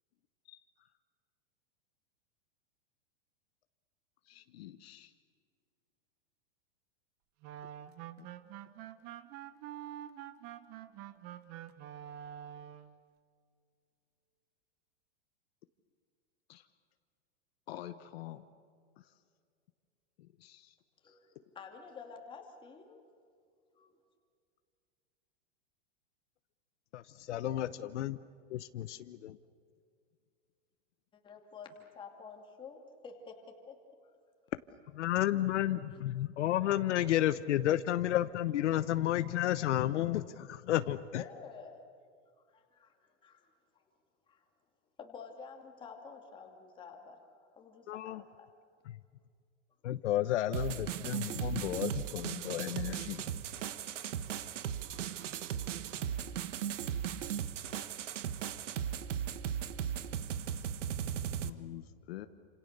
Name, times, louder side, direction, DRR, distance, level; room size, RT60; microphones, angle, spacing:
voice 1, 4.3-5.1 8.2-8.3 16.5-16.6 17.7-18.4 20.4-20.7 61.4-62.3, left 14 dB, 55° left, 9 dB, 1.2 m, -46 dB
sound 1, 7.4-13.0, right 11 dB, 25° right, 0.9 m, -47 dB
voice 2, 21.0-23.0 23.7-23.9 31.1-33.8 35.9-36.0 41.1-41.8 42.5-43.8 44.3-44.4 45.0-48.5 50.0-50.1, left 5 dB, 15° left, 2 dB, 2.6 m, -50 dB
voice 3, 26.9-28.2 28.5-29.4 34.9-41.2 47.9-48.2 49.8-53.2, left 13 dB, 75° left, 12 dB, 1.0 m, -32 dB
sound 2, 50.5-61.5, right 9 dB, 85° right, 1.5 m, -37 dB
29.0 x 27.0 x 6.8 m, 2.2 s
supercardioid pair, 165°, 36 cm